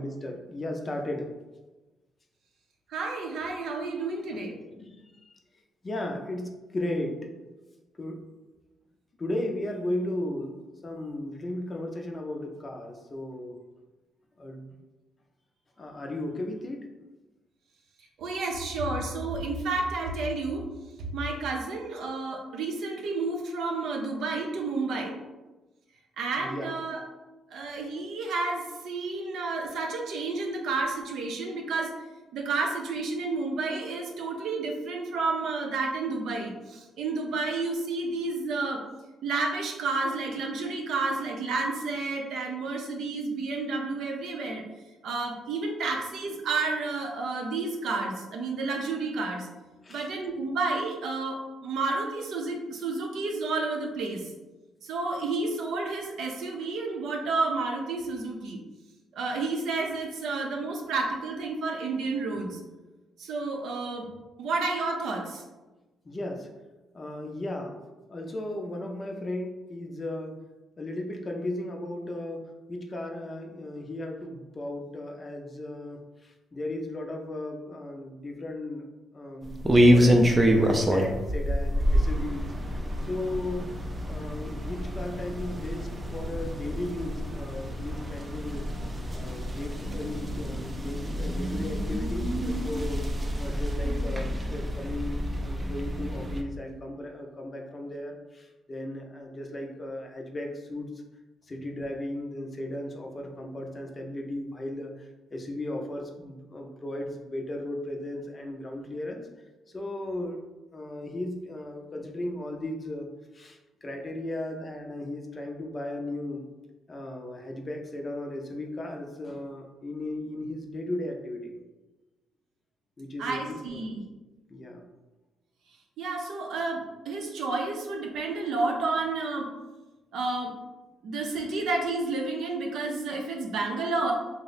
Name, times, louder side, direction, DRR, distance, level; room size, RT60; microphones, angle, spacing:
voice 1, 0.0-1.3 4.3-5.3 5.8-7.3 8.0-8.2 9.2-10.6 10.8-13.6 14.4-14.7 15.8-16.9 26.4-26.7 49.8-50.1 66.1-66.5 66.9-67.8 68.1-70.4 70.8-78.8 79.1-82.4 83.0-83.8 84.1-88.6 89.1-93.0 93.4-100.9 101.5-109.3 109.7-110.4 110.7-113.1 113.3-116.5 116.9-121.6 123.0-124.0 124.5-124.8, left 1 dB, 30° left, 3 dB, 0.5 m, -36 dB
voice 2, 2.9-4.6 18.2-20.7 21.1-25.1 26.2-27.0 27.5-31.9 32.3-38.8 39.2-44.6 45.0-49.5 49.9-54.2 54.8-58.6 59.1-62.6 63.2-64.1 64.4-65.4 123.2-124.0 126.0-129.5 130.1-130.5 131.0-134.1, right 3 dB, 75° right, 1 dB, 0.5 m, -30 dB
sound 1, 79.4-96.4, equal, 20° right, 0.4 m, -27 dB
2.9 x 2.0 x 3.9 m, 1.1 s
cardioid pair, 90°, 0 cm